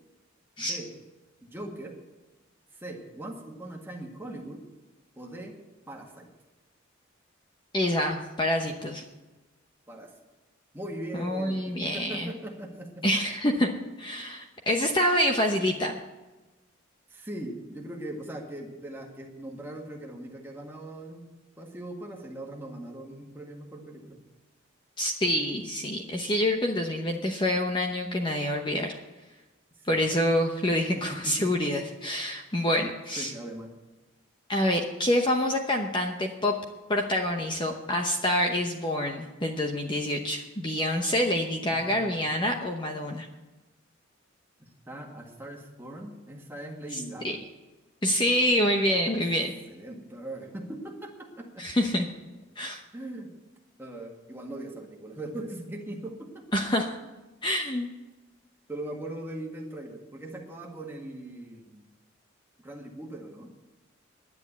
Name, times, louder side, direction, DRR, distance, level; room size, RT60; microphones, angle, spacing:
voice 1, 0.6-0.9 1.4-2.0 2.8-4.6 5.2-5.6 5.9-6.3 9.9-10.1 10.7-13.0 17.1-21.2 21.6-24.2 29.8-30.0 31.0-31.5 33.2-33.7 41.6-42.2 44.6-47.4 49.1-49.2 49.7-51.7 52.9-53.3 53.8-56.6 58.7-61.8 62.6-63.5, right 1 dB, 10° right, 0 dB, 1.8 m, -40 dB
voice 2, 7.7-9.0 11.2-12.3 13.0-15.9 25.0-29.0 29.9-33.3 34.5-36.6 36.9-43.3 46.9-47.4 48.0-49.5 51.6-52.1 52.6-52.8 56.5-56.9 57.4-57.9, left 1 dB, 25° left, 2 dB, 0.9 m, -27 dB
10.5 x 9.7 x 8.2 m, 1.1 s
head